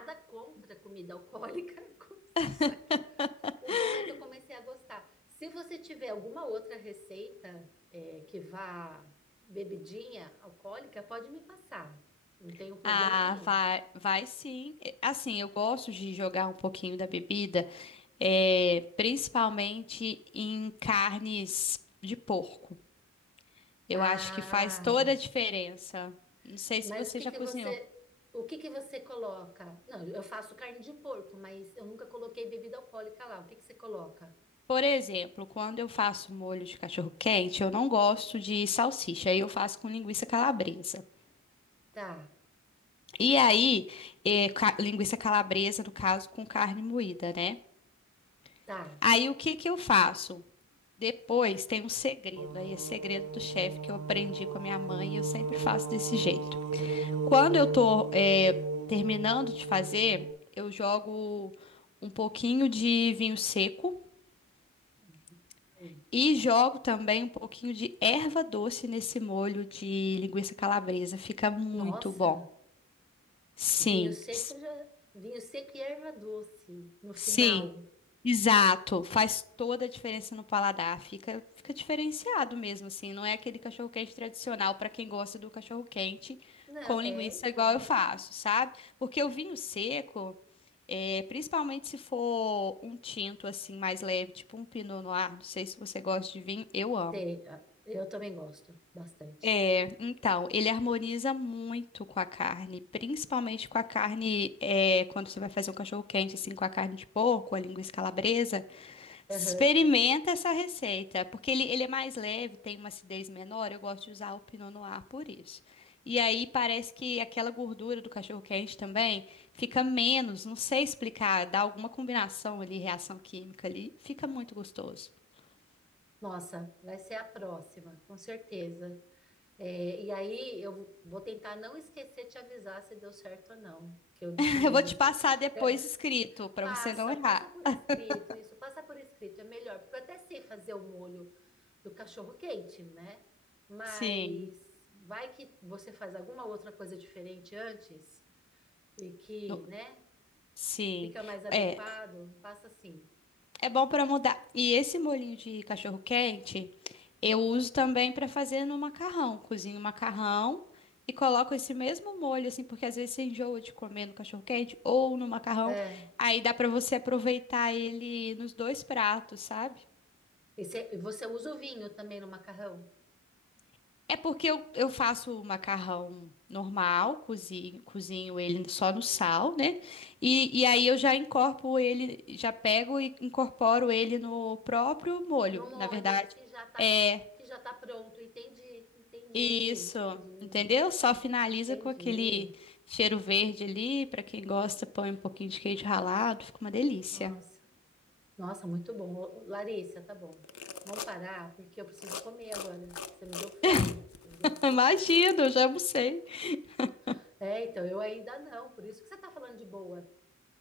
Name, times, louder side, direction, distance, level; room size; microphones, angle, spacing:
voice 1, 0.0-2.1 2.4-2.8 3.6-5.1 5.4-9.1 9.4-12.0 12.4-13.6 23.9-25.2 26.4-27.9 28.3-34.3 41.9-42.3 48.7-49.0 65.0-65.2 65.8-66.0 71.7-72.4 73.8-74.9 75.1-77.8 86.7-88.2 97.1-97.6 97.9-98.6 98.9-99.5 109.3-109.7 126.2-129.3 129.6-134.9 135.6-135.8 136.4-141.3 141.8-143.2 143.7-144.6 144.9-148.0 149.0-150.0 151.0-153.0 165.6-166.1 170.6-172.9 185.5-186.9 187.4-190.7 191.7-192.5 197.1-197.5 198.4-200.4 200.8-204.0 204.2-204.6 207.4-210.0, equal, 5° right, 0.7 m, -43 dB
voice 2, 2.4-4.1 12.8-14.7 15.0-21.8 22.0-22.6 23.9-26.1 26.5-26.9 27.2-27.7 34.7-41.0 43.2-47.6 49.0-50.4 51.0-56.4 56.7-58.5 58.9-60.3 60.6-61.7 62.0-63.9 66.1-72.4 73.6-74.4 77.2-77.7 78.2-86.4 86.9-90.3 90.9-97.1 99.4-109.2 109.6-115.6 116.1-125.1 134.4-137.4 137.6-138.0 144.0-144.5 150.6-151.1 151.5-151.8 153.6-156.7 157.2-160.6 161.2-165.7 166.2-169.7 174.1-186.3 186.8-187.2 189.3-192.5 192.9-197.3 203.6-203.9 204.6-207.1, left 5 dB, 25° left, 0.3 m, -30 dB
sound 1, 52.4-60.3, right 4 dB, 65° right, 0.4 m, -34 dB
sound 2, 200.3-201.1 201.9-202.2 202.5-205.5, left 7 dB, 80° left, 0.5 m, -41 dB
8.9 x 4.4 x 6.3 m
head